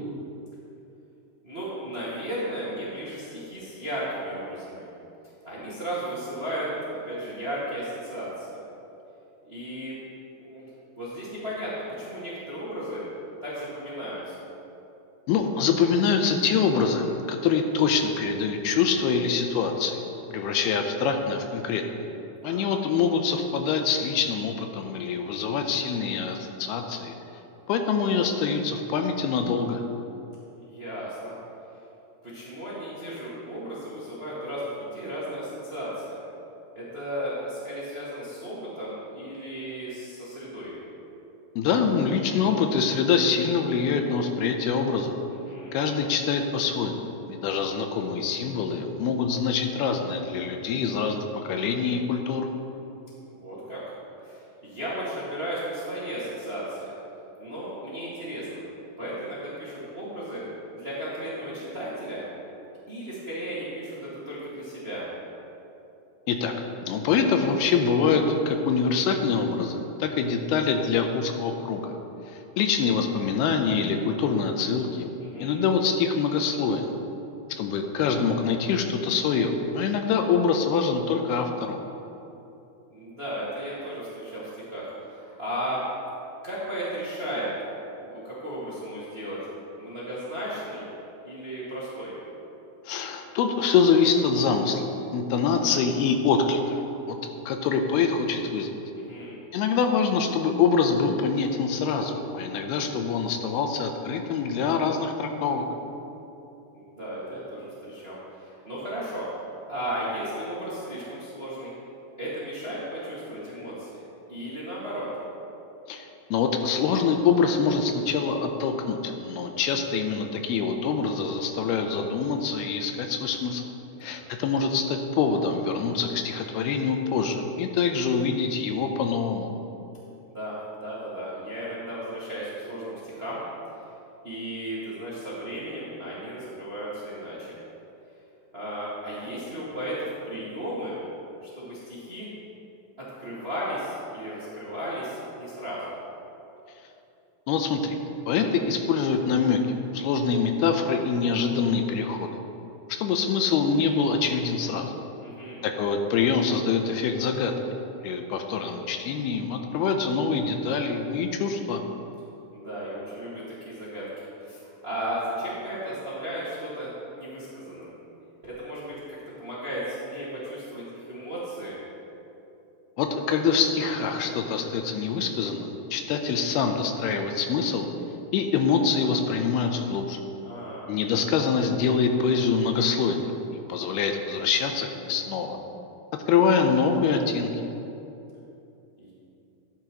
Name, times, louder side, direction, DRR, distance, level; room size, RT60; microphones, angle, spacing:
voice 1, 1.4-4.9 5.4-6.7 7.0-8.6 9.5-10.0 10.4-10.7 11.0-13.0 13.4-14.3 22.4-22.7 30.6-31.4 32.2-36.2 36.7-40.7 45.3-45.7 53.3-53.8 54.2-56.9 57.4-58.6 59.0-60.4 60.7-62.2 62.9-65.0 75.2-75.6 82.9-85.9 86.4-87.5 88.0-89.4 89.8-90.8 91.2-92.1 98.9-99.4 106.7-109.3 109.7-111.7 112.2-114.0 114.3-115.1 123.9-124.3 130.3-130.5 130.8-133.4 134.2-137.5 138.5-141.0 141.4-142.3 143.0-145.9 155.2-155.6 162.5-166.9 167.2-167.9 168.4-171.8 180.4-180.9 189.0-189.1, right 1 dB, 85° right, -8 dB, 0.5 m, -35 dB
voice 2, 15.3-20.0 20.3-21.8 22.4-27.1 27.7-29.8 41.6-45.1 45.7-47.0 47.3-52.5 66.3-66.5 66.8-71.9 72.6-76.9 77.6-81.8 92.9-96.8 97.1-97.2 97.5-98.7 99.5-105.6 115.9-123.7 124.0-129.5 147.5-148.0 148.3-149.6 149.9-152.3 152.9-154.9 155.6-157.5 158.0-161.8 173.0-177.9 178.3-180.2 180.9-185.6 186.3-187.5, left 6 dB, 80° left, 5 dB, 2.6 m, -25 dB
13.0 x 10.5 x 3.0 m, 2.9 s
omnidirectional pair, 4.7 m